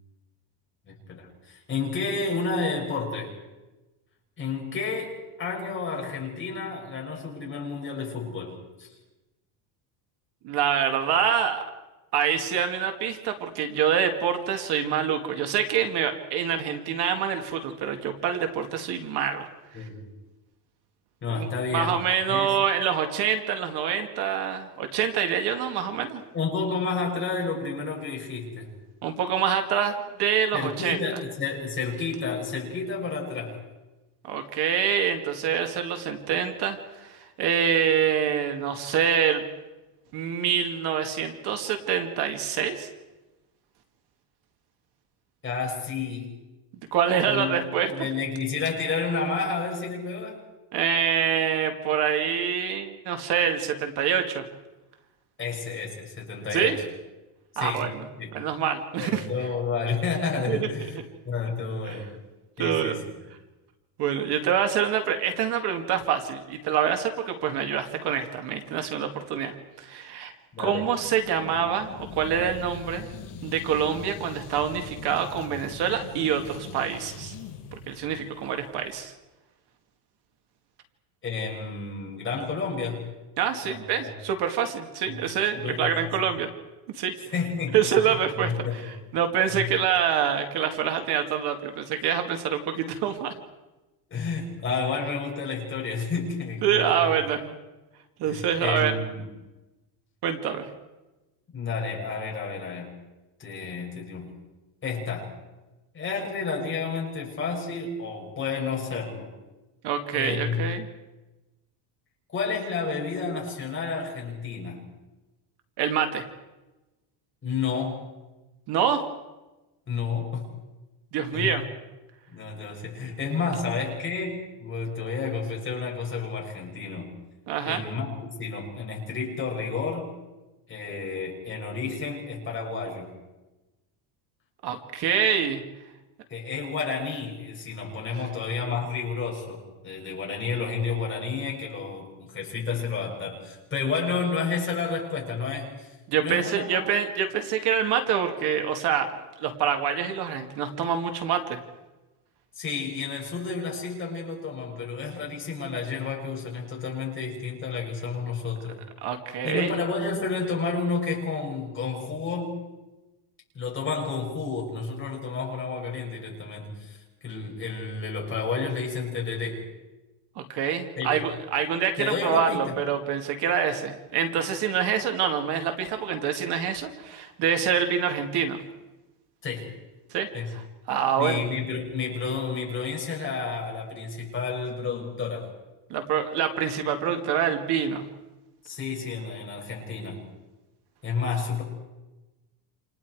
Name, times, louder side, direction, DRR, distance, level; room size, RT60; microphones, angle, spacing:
voice 1, 0.9-3.3 4.4-5.1 5.4-8.9 19.7-20.0 21.2-22.0 22.3-22.6 26.3-28.7 30.5-33.6 45.4-46.4 47.3-47.6 47.9-50.4 55.4-56.8 57.5-57.9 58.2-58.3 59.0-61.0 61.3-62.1 62.6-63.2 70.5-70.8 81.2-83.1 83.6-84.1 85.1-85.2 85.5-86.3 87.3-87.8 88.4-88.9 89.5-89.7 94.1-97.1 98.2-99.2 101.5-102.9 103.4-104.3 104.8-105.3 105.9-109.3 110.1-110.7 112.3-114.8 117.4-118.0 119.9-120.4 121.3-121.6 122.3-127.1 127.6-130.1 130.7-133.1 136.3-145.9 146.2-146.9 152.6-158.8 159.4-162.6 163.6-169.6 171.0-171.3 172.0-172.8 179.4-179.7 180.3-180.5 181.2-185.5 188.6-190.2 191.0-191.6, left 5 dB, 25° left, -2 dB, 6.8 m, -31 dB
voice 2, 10.4-11.6 12.1-19.9 21.3-26.2 29.0-31.0 34.3-39.4 40.1-42.9 46.9-47.9 50.7-54.4 56.5-56.8 57.6-58.0 58.3-59.2 60.5-60.7 61.9-62.0 62.6-63.0 64.0-70.3 70.6-73.1 73.4-77.3 77.9-79.1 83.4-86.5 86.9-87.2 87.7-93.3 96.6-97.6 98.2-98.9 100.2-100.7 109.8-110.9 115.8-116.3 118.7-119.0 121.1-121.6 127.5-127.8 134.6-135.6 146.1-149.1 149.4-151.6 159.0-159.7 170.4-178.6 180.1-180.3 180.5-180.6 180.9-181.4 185.9-188.0, right 8 dB, 50° right, 5 dB, 2.2 m, -26 dB
sound 1, 71.0-79.0, left 5 dB, 40° left, 6.5 m, -42 dB
29.0 x 28.0 x 4.8 m, 1.1 s
cardioid pair, 165°, 50 cm